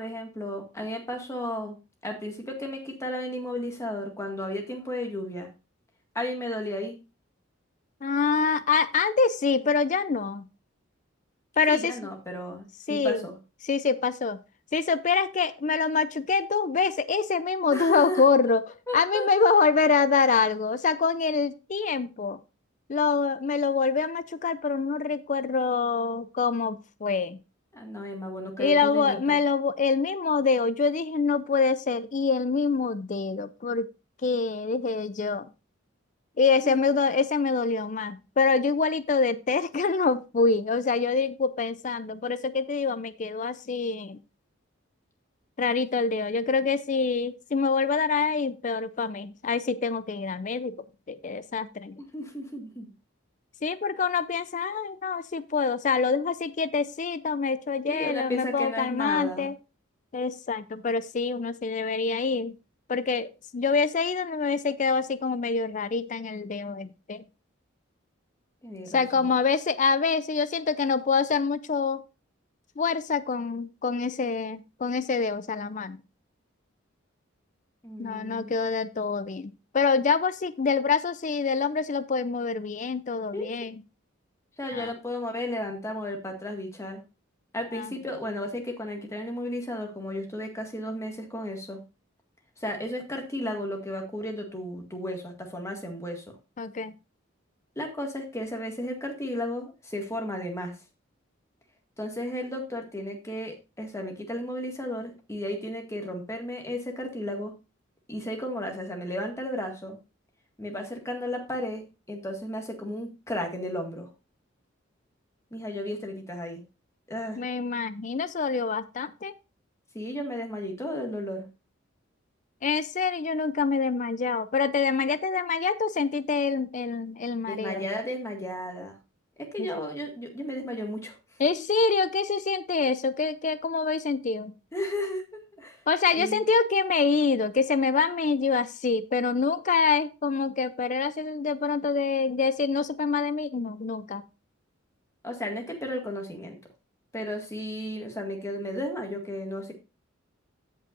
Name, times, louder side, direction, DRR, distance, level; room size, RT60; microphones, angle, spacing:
voice 1, 0.0-1.8 2.0-5.5 6.2-7.0 11.7-13.4 17.7-18.2 18.9-19.3 27.7-29.4 36.6-36.8 52.0-52.9 57.9-59.5 68.6-69.3 77.8-78.5 83.3-83.6 84.6-87.0 87.5-91.8 92.6-96.4 97.8-100.8 102.0-107.5 108.1-110.0 110.6-114.1 115.5-116.6 117.1-117.4 119.9-121.5 127.5-129.0 129.4-131.6 134.7-135.8 136.1-136.4 145.2-146.6 147.1-149.7, left 1 dB, 15° left, 3 dB, 1.8 m, -34 dB
voice 2, 8.0-10.5 11.6-11.9 12.9-13.2 13.7-14.4 14.7-18.6 18.9-22.4 22.9-27.4 28.6-33.9 34.2-35.5 36.4-44.2 45.6-52.0 53.6-59.5 60.1-62.5 62.9-67.2 68.9-72.0 72.8-76.0 78.0-83.8 84.7-84.9 87.7-87.9 96.6-96.9 117.4-119.3 122.6-127.8 129.6-129.7 131.4-134.5 135.9-144.2, left 5 dB, 40° left, 14 dB, 0.4 m, -25 dB
16.5 x 5.5 x 2.5 m, 0.29 s
head